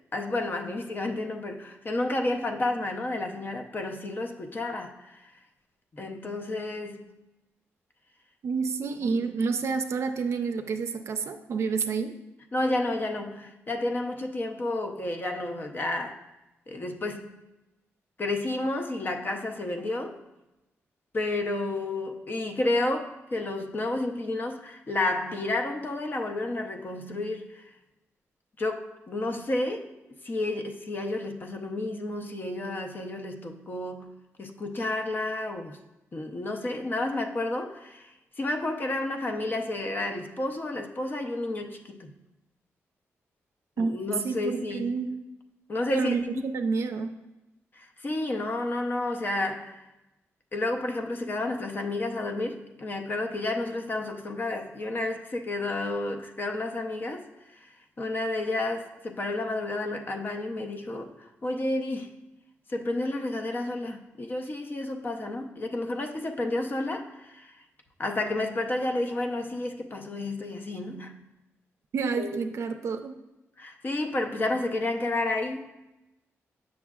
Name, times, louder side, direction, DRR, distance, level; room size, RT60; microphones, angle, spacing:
voice 1, 0.1-5.3 5.9-7.1 12.5-16.2 16.7-17.3 18.2-20.2 21.1-27.7 28.6-29.9 30.2-35.8 36.1-42.1 43.8-45.0 45.7-46.2 47.7-49.8 50.5-57.2 57.5-57.7 58.0-62.2 62.7-67.5 68.0-71.2 72.2-72.3 73.6-75.7, left 2 dB, 40° left, 4 dB, 0.6 m, -31 dB
voice 2, 8.4-12.2 43.8-45.2 45.9-46.2 46.5-47.1 71.9-73.2, right 5 dB, 65° right, 6 dB, 0.4 m, -29 dB
7.2 x 6.1 x 2.3 m, 0.99 s
cardioid pair, 80°, 5 cm